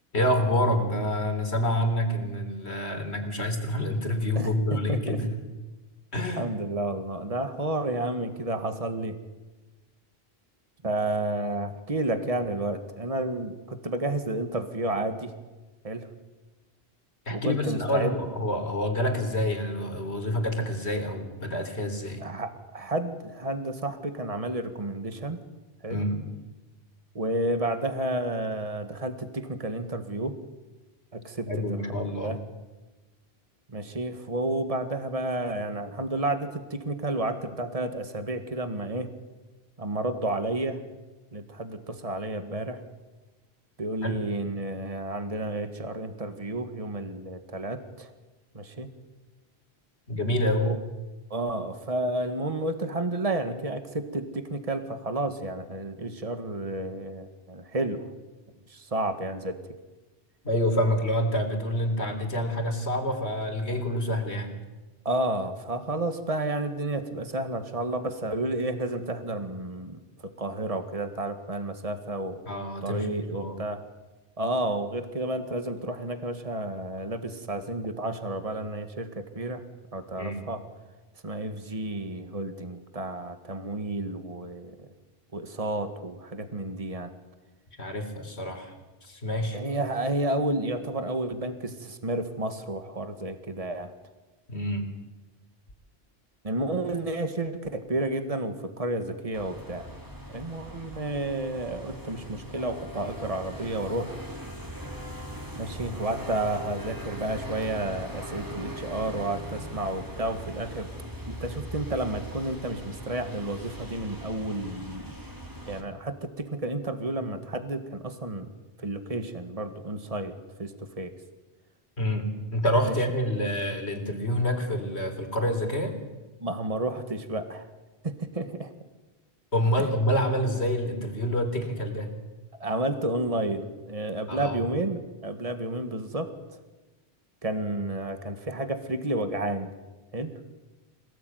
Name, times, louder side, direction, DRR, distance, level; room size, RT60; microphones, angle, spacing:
voice 1, 0.1-5.3 6.1-6.5 17.3-22.2 25.9-26.2 31.5-32.3 44.0-44.1 50.1-50.7 60.4-64.5 72.5-73.6 80.2-80.4 87.8-88.7 89.0-89.6 94.5-94.9 122.0-126.0 129.5-132.1 134.3-134.6, left 1 dB, 85° left, 5 dB, 4.0 m, -27 dB
voice 2, 4.3-5.3 6.4-9.2 10.8-15.3 15.8-16.1 17.3-18.1 22.2-25.4 25.8-26.0 27.1-30.4 31.1-32.4 33.7-39.1 39.8-40.8 41.3-42.8 43.8-48.1 48.5-48.9 50.6-50.8 51.3-58.0 58.7-59.7 65.1-72.4 72.8-73.8 74.4-79.6 79.9-80.6 81.2-84.9 85.3-87.1 89.5-93.9 96.4-99.9 100.3-104.2 105.6-110.9 111.3-115.2 115.7-118.5 118.8-120.3 120.6-121.1 122.9-123.0 126.4-127.7 128.0-128.7 129.8-129.9 132.6-136.3 137.4-139.7 140.1-140.3, right 2 dB, 35° right, 8 dB, 2.0 m, -31 dB
sound 1, 99.3-115.8, equal, 20° right, 3.5 m, -40 dB
27.0 x 18.5 x 9.5 m, 1.2 s
omnidirectional pair, 1.1 m